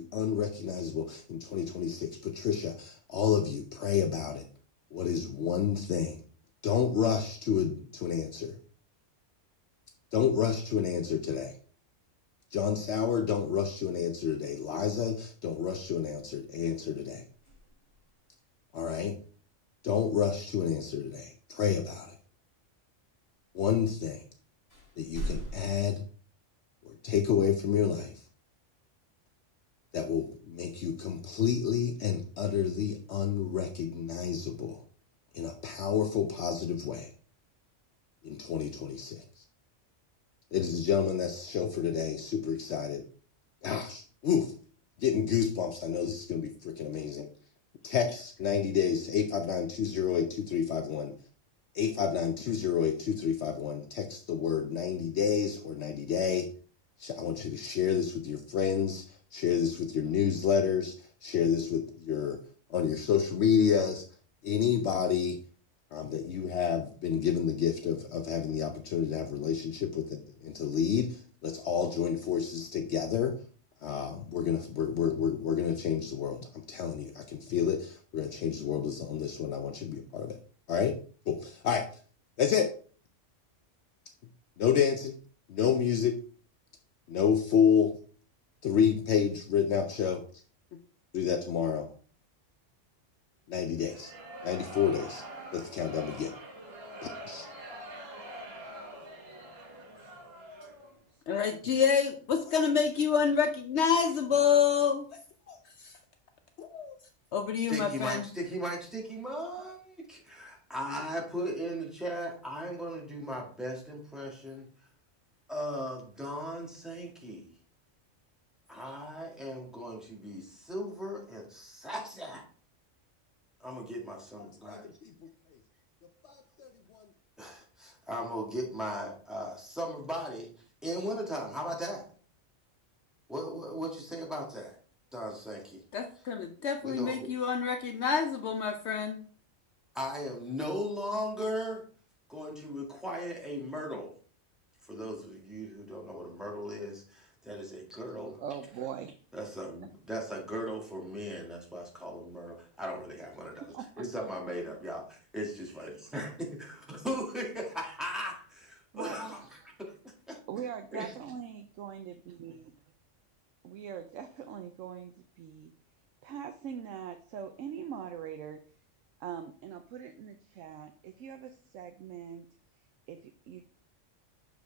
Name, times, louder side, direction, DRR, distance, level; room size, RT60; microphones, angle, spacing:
voice 1, 0.0-4.5 4.9-6.2 6.6-8.6 10.1-11.6 12.5-17.2 18.7-19.2 19.8-22.2 23.5-24.2 25.0-26.0 26.8-28.2 29.9-34.8 35.3-37.1 38.2-39.4 40.5-43.0 43.6-44.5 45.0-47.3 47.8-51.1 51.7-56.5 57.0-62.4 62.7-64.0 64.4-65.4 65.9-73.4 73.8-80.4 80.7-81.8 82.4-82.7 84.6-85.2 85.5-86.2 87.1-87.9 88.6-90.2 91.1-91.9 93.5-94.1 94.4-95.2 95.5-96.3 97.3-97.5 101.3-105.2 105.5-106.0 106.6-107.0 107.3-108.3 124.4-125.1 126.2-127.0 135.9-139.2, left 7 dB, 65° left, 6 dB, 0.9 m, -29 dB
sound 1, 15.8-16.5 17.3-18.3 21.8-21.9 23.9-24.0 24.7-25.8, right 1 dB, 40° left, 3.3 m, -40 dB
sound 2, 93.8-101.0, equal, 55° right, 1.7 m, -45 dB
voice 2, 107.7-114.7 115.5-117.5 118.7-122.4 123.6-124.9 127.4-130.5 130.8-132.0 133.3-134.8 135.1-135.8 136.8-137.3 139.9-141.8 142.3-144.1 144.9-148.4 149.3-159.4 159.6-160.4 160.9-161.1, equal, ahead, -2 dB, 1.9 m, -38 dB
voice 3, 148.4-149.2 153.7-154.0 155.8-156.1 158.9-159.5 160.5-162.8 163.6-165.7 166.2-168.6 169.2-172.5 173.1-173.6, right 8 dB, 85° right, 6 dB, 1.0 m, -42 dB
6.4 x 5.3 x 3.4 m, 0.42 s
omnidirectional pair, 1.3 m